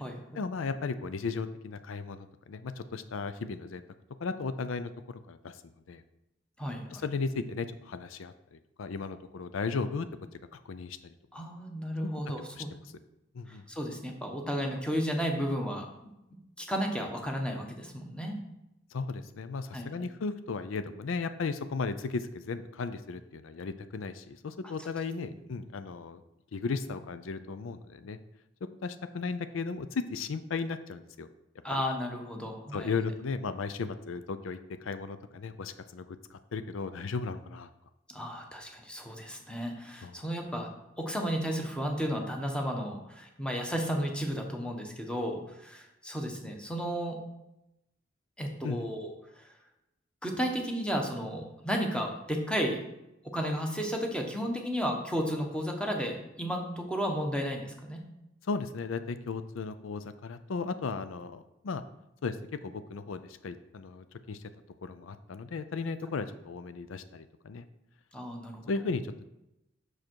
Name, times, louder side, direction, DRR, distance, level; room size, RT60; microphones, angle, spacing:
voice 1, 0.3-3.8 4.2-5.6 5.9-6.0 6.9-10.1 10.5-11.4 12.0-12.1 12.6-12.7 13.3-13.6 18.9-26.2 26.5-28.2 28.8-31.3 32.7-36.1 36.3-37.7 40.0-40.2 48.6-48.9 58.5-61.8 62.2-62.4 62.6-64.4 64.8-67.6 68.7-69.3, left 4 dB, 80° left, 12 dB, 0.5 m, -36 dB
voice 2, 6.6-7.0 11.3-12.7 13.5-15.9 16.6-18.3 19.7-19.9 31.6-32.9 38.1-40.7 41.0-47.2 48.4-49.1 49.4-49.5 50.2-52.8 53.2-58.0 68.1-68.7, equal, 5° left, 2 dB, 1.1 m, -33 dB
7.4 x 6.4 x 4.5 m, 0.89 s
head